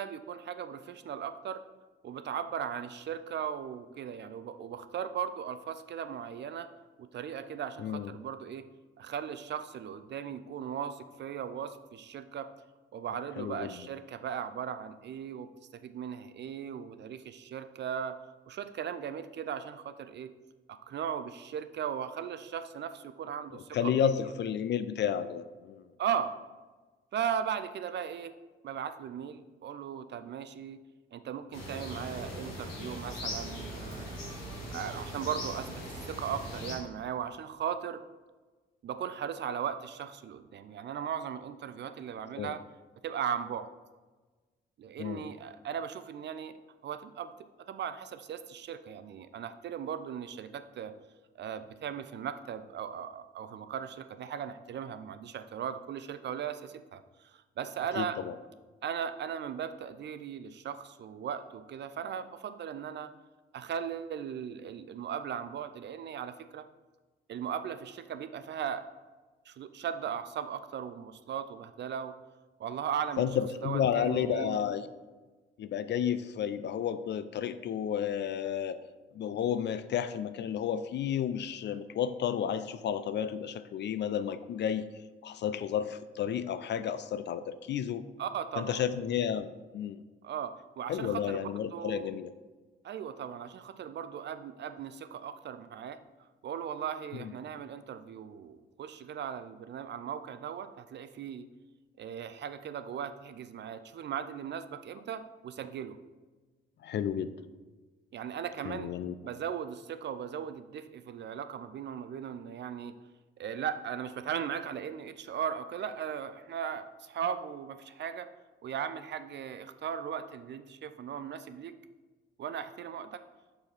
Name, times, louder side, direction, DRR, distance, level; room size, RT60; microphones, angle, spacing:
voice 1, 0.0-1.6 2.0-6.7 7.0-8.6 9.0-12.5 12.9-18.2 18.5-20.3 20.7-24.2 26.0-26.3 27.1-28.3 28.6-30.8 31.1-34.2 34.7-38.0 38.8-42.6 43.0-43.7 44.8-46.6 46.8-47.3 47.7-50.9 51.4-58.2 58.8-63.1 63.5-66.6 67.3-68.8 69.5-72.1 72.6-73.2 73.6-74.6 88.2-88.8 90.2-91.4 91.7-92.1 92.8-96.0 96.4-101.5 102.0-106.0 108.1-108.9 109.2-112.9 113.4-118.3 118.6-121.7 122.4-123.2, right 8 dB, 40° right, 11 dB, 0.4 m, -37 dB
voice 2, 13.4-13.7 23.5-25.8 42.4-42.5 45.0-45.3 58.0-58.3 73.2-74.9 75.6-78.8 79.1-84.9 85.2-88.0 88.6-90.0 90.9-92.3 97.2-97.3 106.8-107.3 108.6-109.2, left 9 dB, 40° left, 12 dB, 0.4 m, -32 dB
sound 1, 31.5-36.7, equal, 80° left, 1.4 m, -40 dB
6.3 x 4.7 x 4.2 m, 1.3 s
figure-of-eight pair, 40°, 29 cm